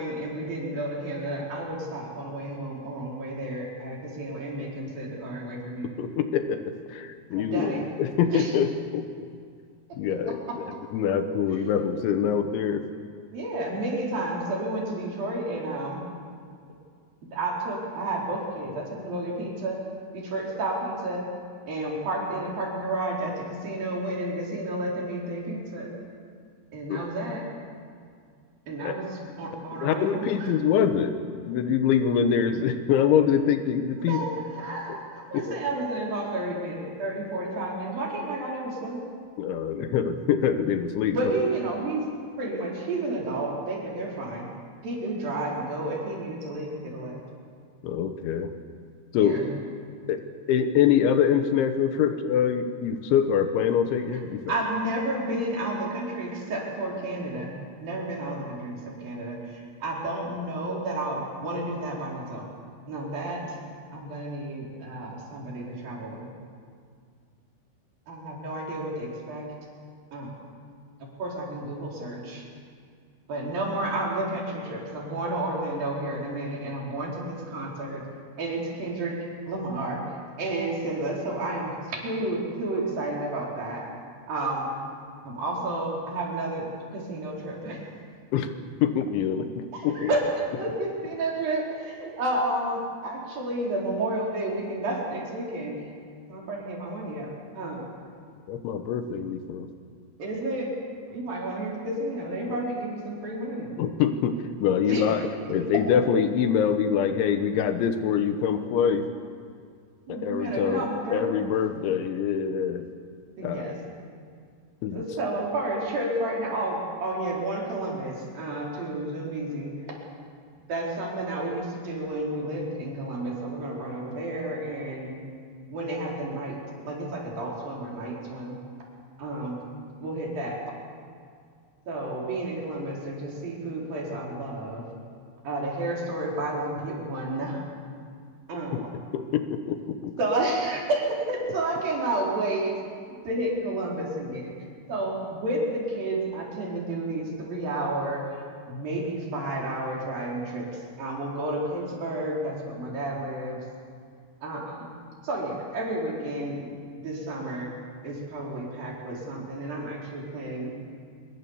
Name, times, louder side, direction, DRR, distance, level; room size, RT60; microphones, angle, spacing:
voice 1, 0.0-5.9 7.3-7.8 8.3-8.5 13.3-16.0 17.3-19.8 20.1-21.3 21.7-25.9 26.7-27.4 28.7-30.5 34.0-39.1 41.1-42.1 42.4-44.5 44.8-47.2 49.2-49.5 54.5-62.5 62.9-63.5 63.9-66.3 68.1-69.5 70.1-70.4 71.2-72.5 73.3-78.0 78.4-79.2 79.5-80.0 80.4-83.9 84.3-84.8 85.2-87.8 89.7-95.8 96.3-97.9 100.2-100.7 101.1-103.7 104.8-105.3 110.1-111.4 113.4-113.8 114.9-119.8 120.7-125.2 125.7-128.6 129.2-129.6 130.0-130.6 131.9-134.9 135.4-137.6 138.5-139.0 140.2-142.8 143.2-144.6 144.9-148.2 148.7-153.6 154.4-154.9 155.2-156.7 157.0-157.7 158.0-160.7, right 2 dB, 50° right, -3 dB, 5.6 m, -31 dB
voice 2, 6.0-7.7 8.0-9.3 9.9-10.4 10.7-12.9 26.9-27.0 28.9-29.0 29.7-31.2 31.5-34.2 35.3-35.6 39.4-41.2 47.8-48.5 49.1-49.4 50.1-54.6 88.3-88.5 88.8-90.1 98.5-99.7 102.5-102.6 103.8-109.1 110.1-112.9 113.4-113.7 114.8-115.0 138.7-138.8 139.1-140.1, left 8 dB, 80° left, 8 dB, 3.5 m, -25 dB
25.5 x 22.5 x 7.2 m, 2.2 s
omnidirectional pair, 5.3 m